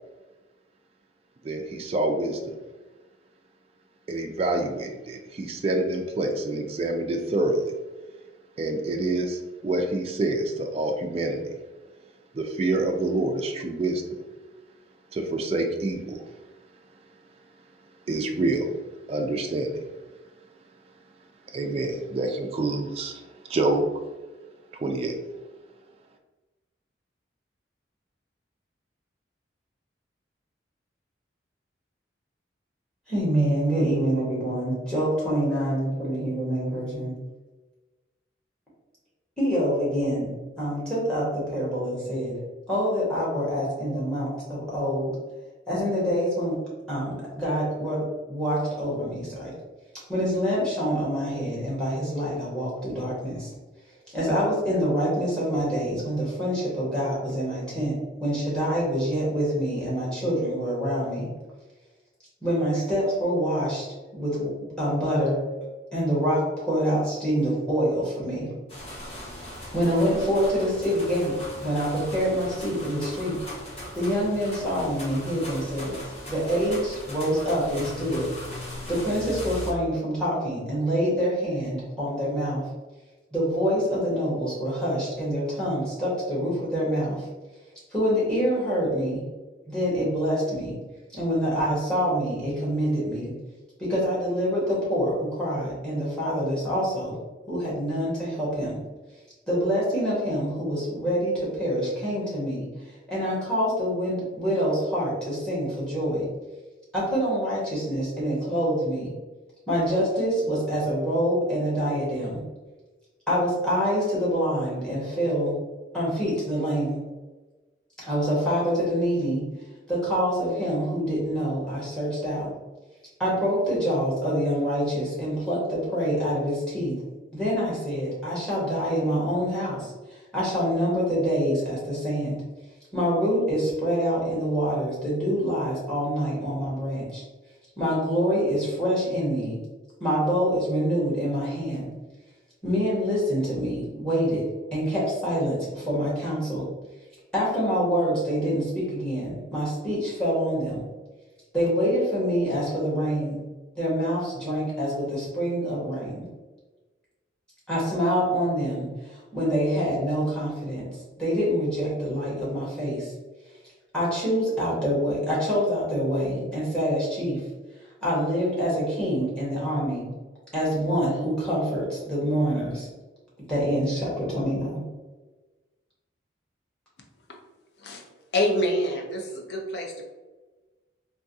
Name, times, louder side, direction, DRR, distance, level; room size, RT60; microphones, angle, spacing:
voice 1, 1.4-2.6 4.1-7.7 8.6-11.5 12.3-14.2 15.1-16.3 18.1-18.8 19.1-19.8 21.5-23.2 23.5-23.9 24.7-25.2, right 2 dB, 35° right, 3 dB, 0.3 m, -27 dB
voice 2, 33.1-37.1 39.4-40.3 40.6-42.4 42.7-45.1 45.7-46.6 46.9-49.5 50.1-53.5 54.1-57.9 58.2-61.3 62.4-64.5 64.8-65.4 65.9-68.5 69.7-71.3 71.6-73.4 73.9-76.0 76.3-78.3 78.9-82.6 83.3-87.2 87.9-89.2 89.7-90.7 91.1-93.3 93.8-97.1 97.5-98.8 99.5-102.7 103.1-106.3 106.9-109.1 109.7-112.4 113.3-115.5 115.9-117.0 118.0-119.4 119.9-122.5 123.2-127.0 127.3-132.4 132.9-137.2 137.8-139.6 140.0-141.9 142.6-144.4 144.7-146.7 147.3-150.8 151.5-153.4 153.7-156.3 157.7-158.9 159.3-160.9 161.2-163.1 163.9-167.4 168.0-170.1 170.5-172.9 173.5-174.8, equal, 5° left, -7 dB, 1.3 m, -26 dB
sound 1, 68.7-79.7, left 1 dB, 35° left, 1.2 m, -39 dB
voice 3, 178.3-180.0, left 1 dB, 60° left, 2 dB, 0.6 m, -26 dB
3.5 x 2.6 x 2.7 m, 1.2 s
head